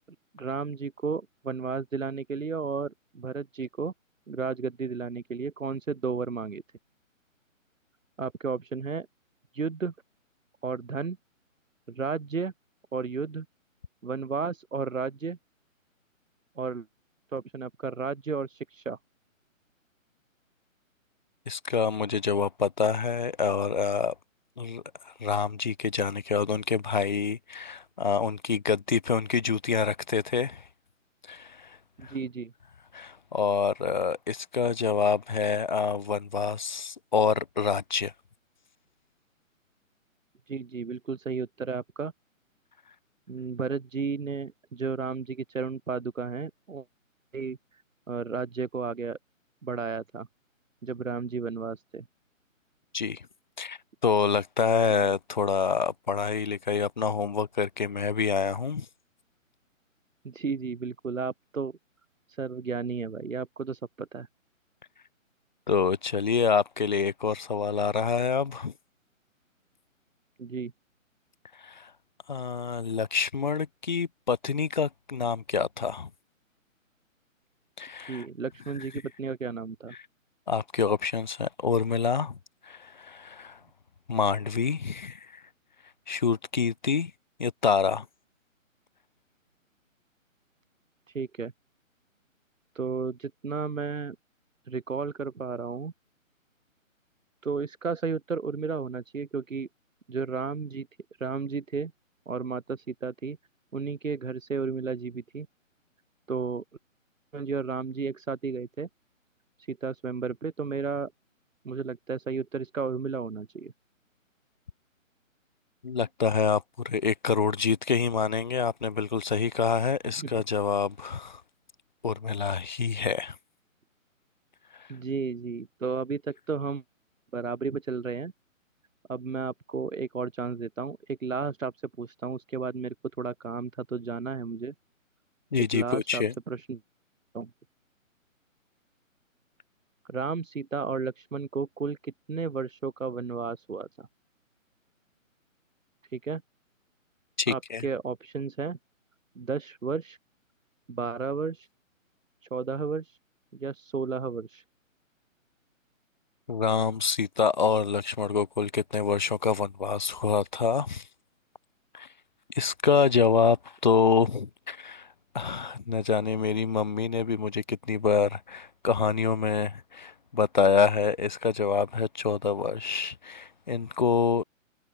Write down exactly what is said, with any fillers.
राम जी को वनवास दिलाने के लिए और भरत जी को राजगद्दी दिलाने के लिए कौन से दो वर मांगे थे? आपके ऑप्शन है युद्ध और धन, राज्य और युद्ध, वनवास और राज्य, और ऑप्शन आपका राज्य और शिक्षा। इसका मुझे जवाब पता है और आ, राम जी के जाने के बाद उनके भाई आ, उनकी गद्दी पे उनकी जूतियां रखते थे। जी जी। और आ, इसका जवाब है आ, वनवास और राज्य। जी जी, बिल्कुल सही उत्तर है आपका। भरत जी ने जो राम जी की चरण पादुका हैं वो राज्य को आगे बढ़ाया था जब राम जी वनवास थे। जी, तो लगता है थोड़ा पढ़ाई लिखाई अपना होमवर्क करके मैं भी आया हूँ। जी जी बिल्कुल, आप तो सर्वज्ञानी है भाई, आपको तो सब पता है। तो चलिए आपके लिए एक और सवाल आ रहा है अब। जी। आ, लक्ष्मण की पत्नी का नाम क्या था? जी, लक्ष्मण जी की पत्नी का क्या नाम था? आपके ऑप्शंस हैं उर्मिला, मांडवी, शूरकीर्ति या तारा। ठीक है, तो जितना मैं रिकॉल कर पा रहा हूँ तो इसका सही उत्तर उर्मिला होना चाहिए, क्योंकि जो राम जी थे राम जी थे और माता सीता थी, उन्हीं के घर से उर्मिला जी भी थी। तो लक्ष्मण जी और राम जी एक साथ ही गए थे सीता स्वयंवर पे, तो मेरा मुझे लगता है सही उत्तर इसका उर्मिला होना चाहिए। लगता है आप पूरे एक करोड़ जीत के ही मानेंगे। आपने बिल्कुल सही कहा है, इसका जवाब उर्मिला ही है। जी जी, तो अभी तक तो हम बराबरी पे चल रहे हैं। अब मैं आपको एक और चांस देता हूँ, एक लास्ट आपसे पूछता हूँ, उसके बाद मेरे को थोड़ा काम था तो जाना है मुझे। जी एक जी लास्ट पूछिए। आपसे प्रश्न पूछता हूँ। राम, सीता और लक्ष्मण को कुल कितने वर्षों का वनवास हुआ था? ठीक है, ठीक है। आपके ऑप्शंस हैं दस वर्ष, बारह वर्ष, चौदह वर्ष या सोलह वर्ष। राम, सीता और लक्ष्मण को कुल कितने वर्षों का वनवास हुआ था? इसका जवाब तो न जाने मेरी मम्मी ने भी मुझे कितनी बार कहानियों में बताया है। इसका जवाब है चौदह वर्ष। इनको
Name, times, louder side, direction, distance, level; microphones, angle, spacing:
voice 1, 0.3-3.9 4.3-6.6 8.2-9.1 9.5-9.9 10.6-11.2 11.9-12.5 12.9-13.5 14.0-15.4 16.6-16.9 17.3-19.0 32.0-32.5 40.5-42.1 43.3-46.8 47.3-47.6 48.1-49.2 49.6-50.3 50.8-52.0 60.2-61.7 62.3-64.3 70.4-70.7 78.0-79.9 91.1-91.5 92.7-94.2 94.7-95.9 97.4-99.7 100.1-100.9 101.2-101.9 102.3-103.4 103.7-105.5 106.3-106.6 107.3-108.9 109.6-111.1 111.6-113.7 120.2-120.3 124.9-126.8 127.3-128.3 129.1-134.7 135.7-136.8 137.3-137.5 140.1-144.1 146.1-146.4 147.5-148.8 149.4-150.2 150.9-151.7 152.5-153.2 153.5-154.6, right 5 dB, 70° right, 4.2 m, -33 dB
voice 2, 21.5-24.1 24.6-30.6 31.3-31.8 32.0-32.1 32.9-38.1 52.9-53.3 53.6-58.8 65.7-68.7 71.6-71.9 72.3-76.1 77.8-78.2 79.9-80.0 80.5-82.4 82.7-83.6 84.1-85.4 86.1-87.1 87.4-88.0 115.8-121.4 122.0-123.3 135.5-136.3 147.4-147.9 156.5-161.0 161.9-162.1 162.5-165.1 165.3-174.4, left 6 dB, 35° left, 1.4 m, -26 dB
hypercardioid pair, 175°, 41 cm